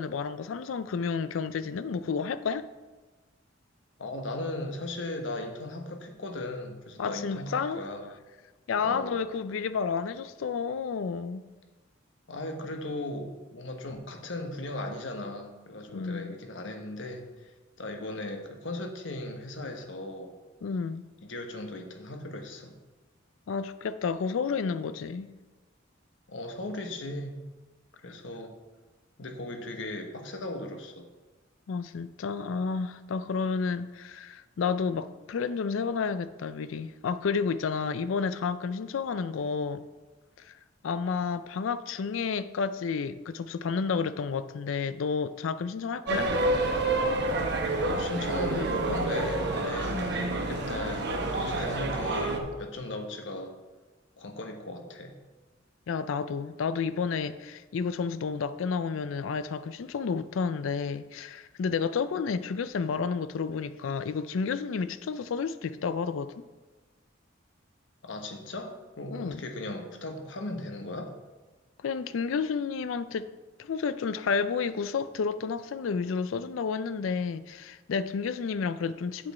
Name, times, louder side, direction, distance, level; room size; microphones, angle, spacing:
voice 1, 0.0-2.7 7.0-7.8 8.7-11.4 15.9-16.3 20.6-21.1 23.5-25.3 31.7-39.8 40.4-40.6 40.8-46.3 49.9-50.1 55.9-66.3 69.1-69.4 71.8-73.3 73.6-79.3, left 5 dB, 90° left, 0.4 m, -31 dB
voice 2, 4.0-8.1 8.8-9.2 12.3-17.5 17.8-20.3 21.2-22.8 26.3-27.4 28.0-28.5 29.2-31.1 47.8-53.6 54.2-55.1 68.0-71.1, left 1 dB, 70° left, 1.2 m, -37 dB
sound 1, 46.1-52.4, right 2 dB, 60° right, 1.1 m, -28 dB
8.4 x 7.7 x 4.3 m
head